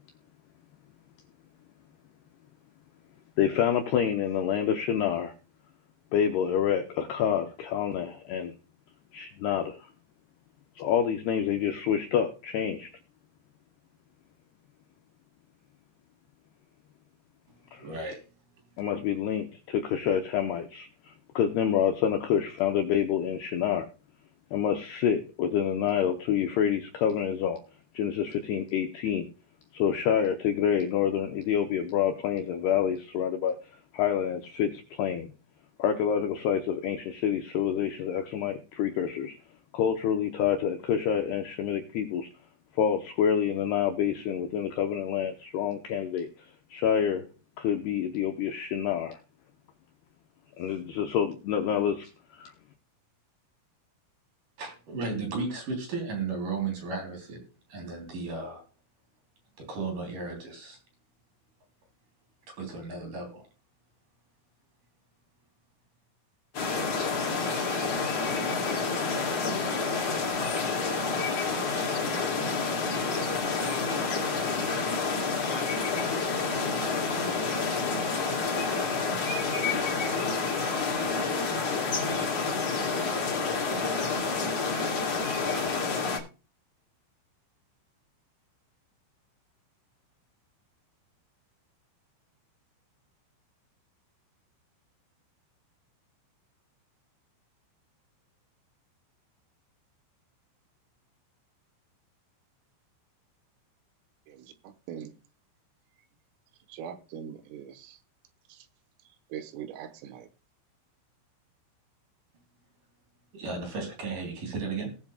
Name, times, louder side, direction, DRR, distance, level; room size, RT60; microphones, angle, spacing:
voice 1, 3.4-5.3 6.1-8.5 9.1-9.9 10.8-12.9 17.7-17.9 18.8-23.9 24.5-27.6 27.9-29.3 29.7-33.6 33.9-35.3 35.8-39.4 39.7-42.3 42.7-46.3 46.7-47.3 47.6-49.2 50.6-52.5, left 8 dB, 85° left, 4 dB, 2.3 m, -27 dB
voice 2, 17.8-18.2 54.6-57.4 57.7-58.6 59.7-60.8 62.6-63.5 113.3-114.9, right 4 dB, 45° right, 3 dB, 4.4 m, -34 dB
sound 1, 66.5-86.2, left 4 dB, 45° left, 2.4 m, -29 dB
voice 3, 106.7-107.9 109.3-110.3, right 9 dB, 85° right, 8 dB, 3.6 m, -41 dB
19.5 x 7.3 x 2.3 m, 0.33 s
omnidirectional pair, 5.9 m